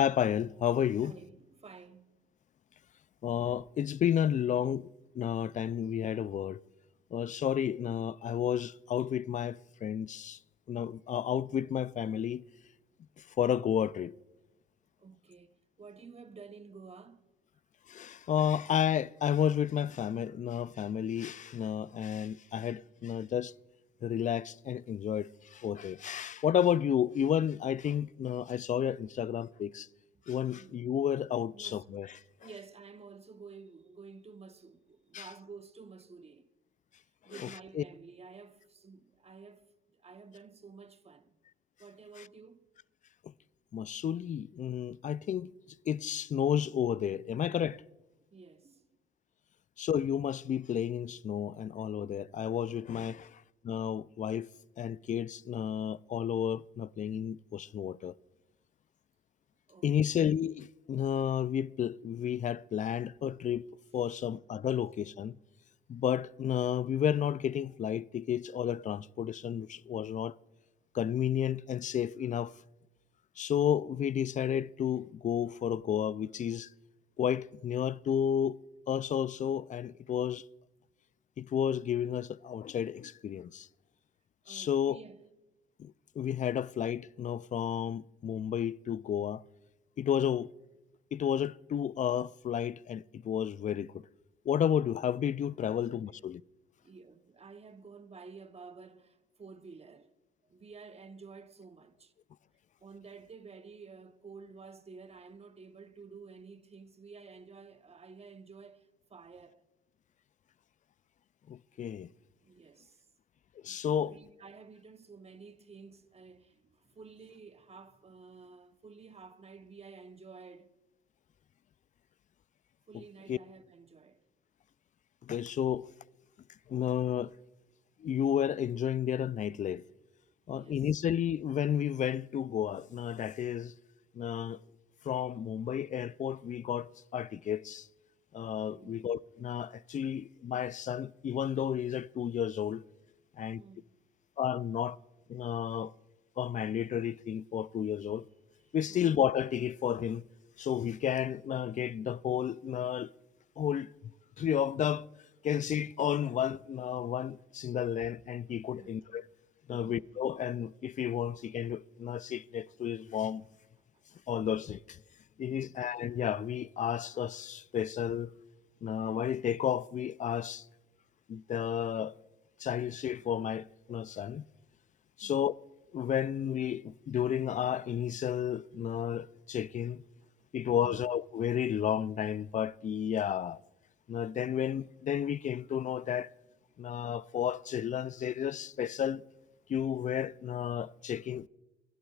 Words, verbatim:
Hi Payal, how are you? Fine. Uh, it's been a long uh, time we had a word. Uh, sorry, no, I was out with my friends, no, uh, out with my family for a Goa trip. Okay. What you have done in Goa? Uh, I I was with my family, no, family, no, and I had no, just relaxed and enjoyed over there. What about you? Even I think no, I saw your Instagram pics. Even you were out Mas- somewhere. yes, I am also going going to Masu. Vas goes to Masuri with my Okay. family. I have some, I have I have done so much fun. What about you? Masuli, mm, I think it snows over there. Am I correct? Yes. So you must be playing in snow and all over there. I was with my uh, wife and kids uh, all over uh, playing in ocean water. Okay. Initially, uh, we pl- we had planned a trip for some other location, but uh, we were not getting flight tickets or the transportation was not convenient and safe enough. So we decided to go for a Goa, which is quite near to us also, and it was it was giving us an outside experience. Uh, So we we had a flight you know, from Mumbai to Goa. It was a it was a two hour flight and it was very good. What about you? How did you travel to Masuli? yeah, I have gone by a Babar four wheeler. We are enjoyed so much. On that day very uh, cold was there. I am not able to do any things. We I enjoy I enjoy fire. Okay. Yes. I have So eat, I have eaten so many things. I fully half uh, fully half night we I enjoyed. Fully night okay, I have enjoyed. okay, so uh, you were enjoying their nightlife. Uh, Yes. initially, when we went to Goa, uh, that is uh, from Mumbai airport, we got our tickets. Uh, we got uh, actually my son, even though he is at two years old, and Hmm. are not uh, a mandatory thing for two years old. We still Okay. bought a ticket for him so we can uh, get the whole uh, whole three of them can sit on one uh, one single lane and he could enjoy Okay. the Hmm. window, and if he wants he can uh, sit next to his mom, all those things. It is, and yeah, we ask a special uh, while take off. We ask the child seat for my uh, son. Hmm. So when we during our initial uh, check-in, it was a very long time. But yeah, uh, then when then we came to know that uh, for children there is a special queue where uh, check-in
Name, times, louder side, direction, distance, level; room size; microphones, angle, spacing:
voice 1, 0.0-1.2 3.2-6.6 7.1-10.4 10.7-12.4 13.4-14.2 17.9-23.5 24.0-29.9 30.3-32.2 35.1-35.3 37.3-37.8 42.2-42.3 43.2-43.3 43.7-45.5 45.9-47.8 49.8-54.5 54.8-58.1 59.8-65.4 65.9-70.3 70.9-72.5 73.4-76.7 77.2-78.6 78.9-80.5 81.4-83.7 84.5-85.0 85.8-89.4 90.0-90.5 91.1-94.1 94.5-96.4 111.5-112.1 113.6-114.2 122.9-123.0 123.3-123.4 125.2-125.9 126.7-127.3 128.0-129.8 130.5-133.7 134.1-134.6 135.0-137.9 138.3-142.8 143.4-143.6 144.4-145.0 145.3-145.9 146.4-148.3 148.7-150.2 150.6-153.1 153.6-153.9 154.4-155.1 155.4-159.2 159.7-163.4 164.3-165.0 165.4-168.3 168.8-170.7 171.3-172.2 172.6-174.4 175.2-175.5 175.9-180.0 180.5-183.6 184.1-186.3 186.8-189.2 189.7-191.5, left 9 dB, 40° left, 0.4 m, -32 dB
voice 2, 1.0-2.2 15.0-15.5 15.8-17.3 28.3-28.4 30.6-30.9 31.5-32.0 32.4-36.5 37.2-39.6 40.0-41.3 41.8-42.7 48.3-48.8 53.0-53.2 59.7-59.9 64.5-64.7 84.4-85.2 95.6-96.2 96.8-100.1 100.5-102.1 102.8-109.6 112.4-113.0 113.7-120.7 122.9-124.2 130.5-130.8 138.7-139.0 143.6-144.0 148.9-149.1 158.7-159.0 159.7-160.0 163.9-164.0 165.6-165.9 175.2-175.5 180.8-181.1, right 5 dB, 30° right, 0.9 m, -52 dB
28.5 x 11.5 x 2.4 m
supercardioid pair, 65°, 20 cm